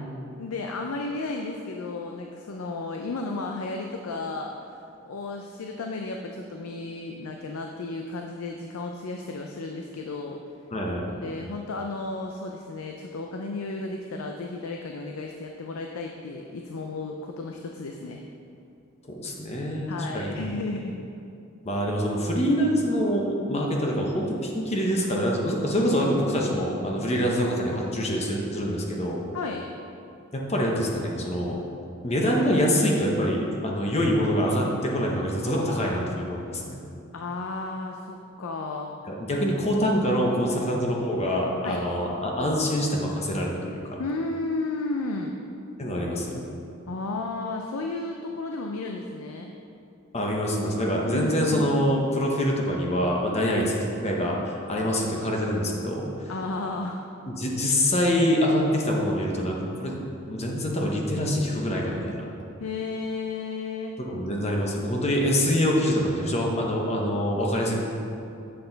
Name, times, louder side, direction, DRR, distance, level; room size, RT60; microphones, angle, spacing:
voice 1, 0.4-4.5 5.0-10.4 11.1-18.2 19.9-21.0 29.3-29.6 37.1-39.1 41.6-41.8 44.0-45.4 46.9-49.5 51.1-51.7 53.5-53.6 56.3-57.1 62.6-64.0, left 3 dB, 90° left, 2 dB, 0.5 m, -33 dB
voice 2, 10.7-11.1 19.1-20.5 21.6-29.2 30.3-31.6 32.0-36.8 39.1-44.0 45.8-46.5 50.1-53.8 54.0-56.1 57.3-59.9 60.3-62.2 64.0-68.0, equal, 30° left, -1 dB, 0.9 m, -25 dB
7.7 x 6.7 x 3.9 m, 2.6 s
head